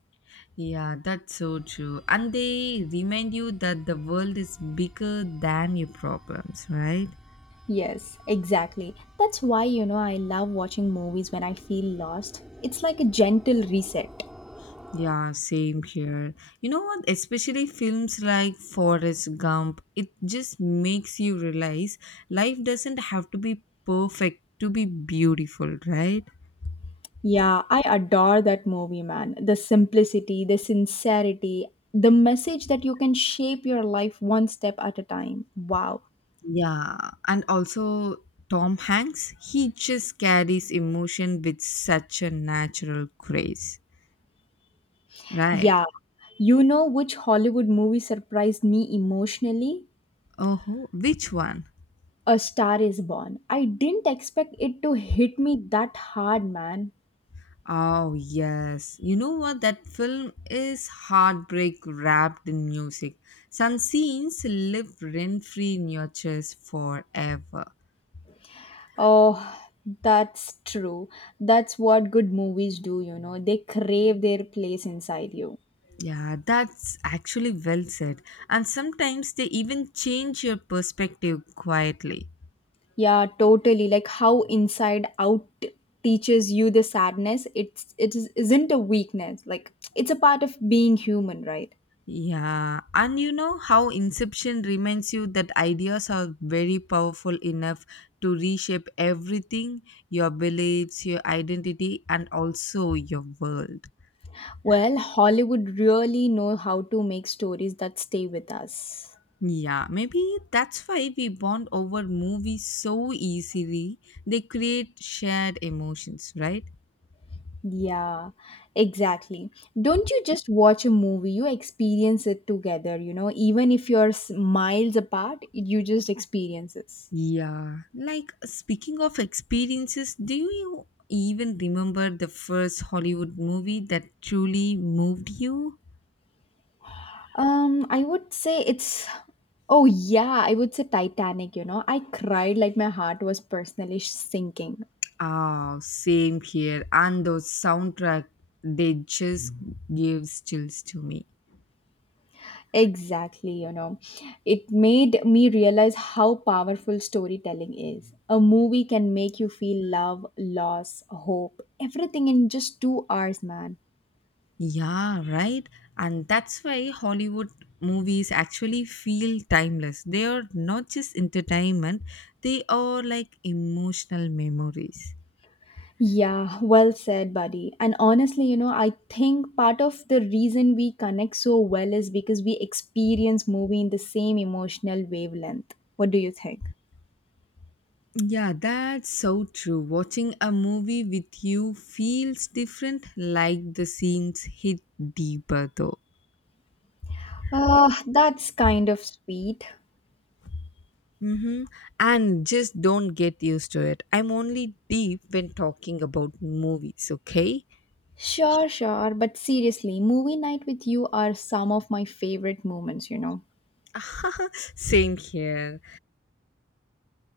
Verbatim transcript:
Yeah, that's so true. And they remind you that the world is bigger than your problems, right? Yes, exactly. That's why, you know, I love watching movies when I feel lost. It's like a gentle reset. Yeah, same here. You know what? Especially films like Forrest Gump, it just makes you realize life doesn't have to be perfect to be beautiful, right? Yeah, I adore that movie, man. The simplicity, the sincerity, the message that you can shape your life one step at a time. Wow. Yeah, and also Tom Hanks, he just carries emotion with such a natural grace, right? Yeah. You know which Hollywood movie surprised me emotionally? Oh, which one? A Star is Born. I didn't expect it to hit me that hard, man. Oh, yes. You know what? That film is heartbreak wrapped in music. Some scenes live rent free in your chest forever. Oh, that's true. That's what good movies do, you know. They crave their place inside you. Yeah, that's actually well said. And sometimes they even change your perspective quietly. Yeah, totally. Like how Inside Out teaches you the sadness. It's it is isn't a weakness. Like it's a part of being human, right? Yeah, and you know how Inception reminds you that ideas are very powerful enough to reshape everything your beliefs, your identity, and also your world. Well, Hollywood really know how to make stories that stay with us. Yeah, maybe that's why we bond over movies so easily. They create shared emotions, right? Yeah, exactly. Don't you just watch a movie, you experience it together, you know, even if you're s- miles apart, you just experience it. Yeah, like speaking of experiences, do you even remember the first Hollywood movie that truly moved you? Um, I would say it's oh yeah, I would say Titanic, you know. I cried like my heart was personally sinking. Ah, same here. And those soundtrack, they just gives chills to me. Exactly, you know. It made me realize how powerful storytelling is. A movie can make you feel love, loss, hope, everything in just two hours, man. Yeah, right. And that's why Hollywood movies actually feel timeless. They are not just entertainment, they are like emotional memories. Yeah, well said, buddy. And honestly, you know, I think part of the reason we connect so well is because we experience movie in the same emotional wavelength. What do you think? Yeah, that's so true. Watching a movie with you feels different, like the scenes hit deeper though. Ah, that's kind of sweet. Mm-hmm. And just don't get used to it. I'm only deep when talking about movies, okay? Sure, sure. But seriously, movie night with you are some of my favorite moments, you know. Same here.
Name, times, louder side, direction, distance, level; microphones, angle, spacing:
voice 1, 0.3-7.1 14.9-23.6 23.9-26.2 36.4-38.2 38.5-43.8 45.3-45.7 50.4-51.6 57.7-63.1 63.5-67.6 76.0-82.2 92.1-103.8 109.4-114.0 114.3-116.6 127.1-130.8 131.1-135.8 145.2-148.3 148.6-151.2 164.6-165.6 166.0-167.5 167.8-175.1 188.1-196.0 197.4-197.6 201.2-207.6 213.9-216.0, left 3 dB, 85° left, 0.8 m, -26 dB
sound 1, 1.4-15.1, equal, ahead, 4.5 m, -49 dB
voice 2, 7.7-8.9 9.2-12.3 12.6-14.1 27.2-31.7 31.9-36.0 45.1-45.9 46.4-49.8 52.3-56.9 68.5-75.6 83.0-85.7 86.0-87.7 88.0-89.6 90.0-91.7 104.3-108.7 117.6-119.5 119.8-126.7 136.8-139.2 139.7-144.8 152.4-158.0 158.3-161.5 161.8-163.7 176.0-185.6 186.0-186.6 197.2-199.7 208.2-213.4, left 2 dB, 30° left, 1.3 m, -23 dB
head